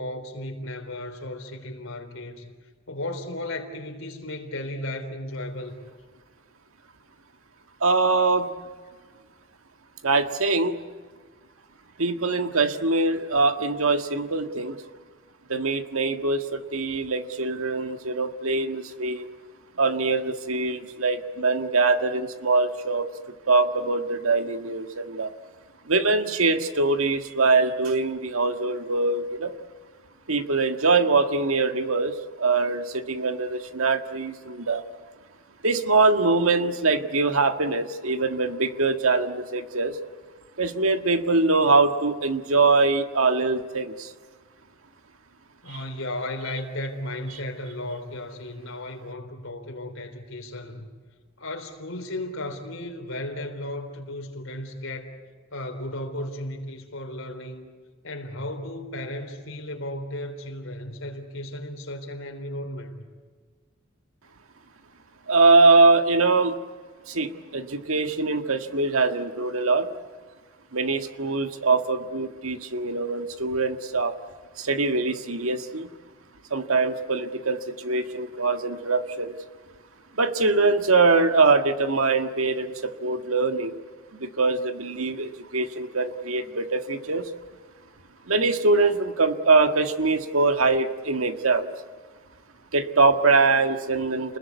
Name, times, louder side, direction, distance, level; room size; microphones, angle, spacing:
voice 1, 0.0-2.5 2.9-6.0 45.6-50.9 51.4-55.1 55.5-57.7 58.0-63.0, left 1 dB, 75° left, 3.8 m, -35 dB
voice 2, 7.8-8.5 10.0-10.7 12.0-14.8 15.5-19.3 19.8-23.1 23.5-25.3 25.9-29.5 30.3-34.8 35.6-40.0 40.6-44.1 45.7-45.8 65.3-66.6 67.1-69.9 70.7-74.1 74.6-75.9 76.5-79.3 80.2-83.8 84.2-87.2 88.3-91.7 92.7-94.4, right 3 dB, 90° right, 1.7 m, -23 dB
29.5 x 20.5 x 8.3 m
head